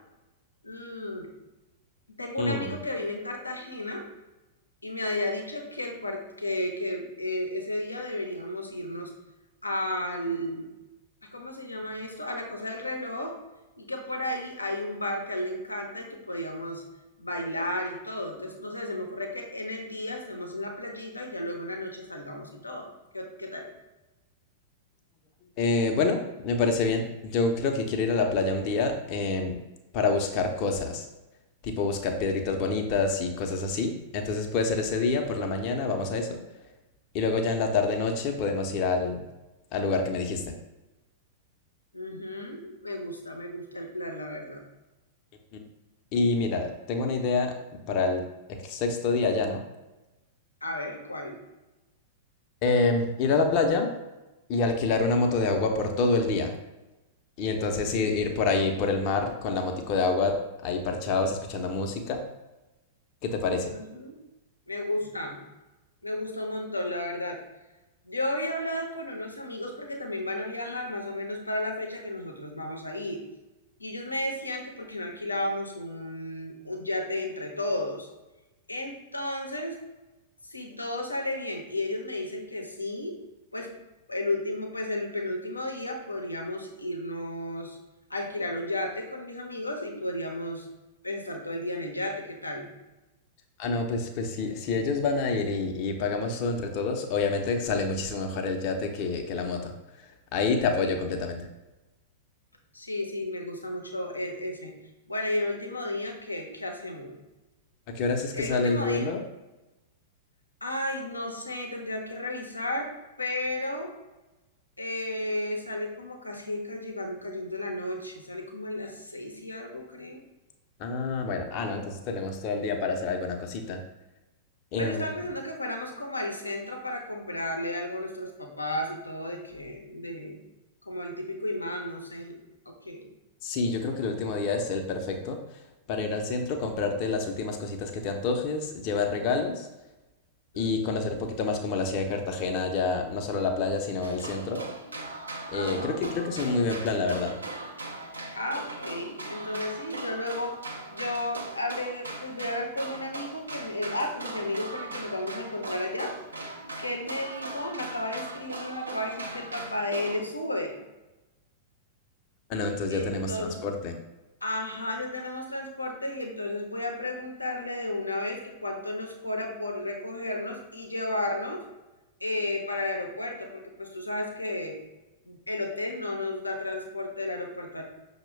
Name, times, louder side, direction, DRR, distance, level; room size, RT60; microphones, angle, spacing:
voice 1, 0.6-1.3 2.1-4.0 4.8-9.1 9.6-10.7 11.3-13.4 13.8-16.8 17.2-23.7 41.9-44.6 50.6-51.4 63.7-64.2 64.7-65.4 66.0-67.4 68.1-73.2 73.8-78.1 78.7-79.8 80.5-83.2 83.5-83.7 84.1-87.8 88.1-90.7 91.0-92.7 100.8-101.1 102.7-104.7 105.1-107.2 108.3-109.1 110.6-112.9 113.2-113.9 114.8-120.2 124.8-130.4 130.9-133.1 140.5-140.7 145.5-146.0 148.3-150.6 150.9-156.1 156.8-160.9 162.9-163.7 164.4-171.6 172.2-174.8 175.3-177.8, left 1 dB, 85° left, 2 dB, 0.7 m, -33 dB
voice 2, 2.4-2.7 25.6-29.6 29.9-31.0 31.6-36.4 37.1-39.2 39.7-40.5 45.5-45.6 46.1-47.5 47.9-48.2 48.5-49.6 52.6-53.9 54.5-56.5 57.4-62.2 63.2-63.7 93.6-99.7 100.3-101.4 107.9-109.2 120.8-123.8 124.7-125.1 133.4-135.4 135.9-139.7 140.6-144.6 145.5-147.4 162.5-163.9, left 3 dB, 40° left, 4 dB, 0.6 m, -27 dB
sound 1, 144.0-160.2, right 2 dB, 80° right, 0.5 m, -39 dB
5.9 x 2.2 x 3.3 m, 1.0 s
figure-of-eight pair, 100°, 0 cm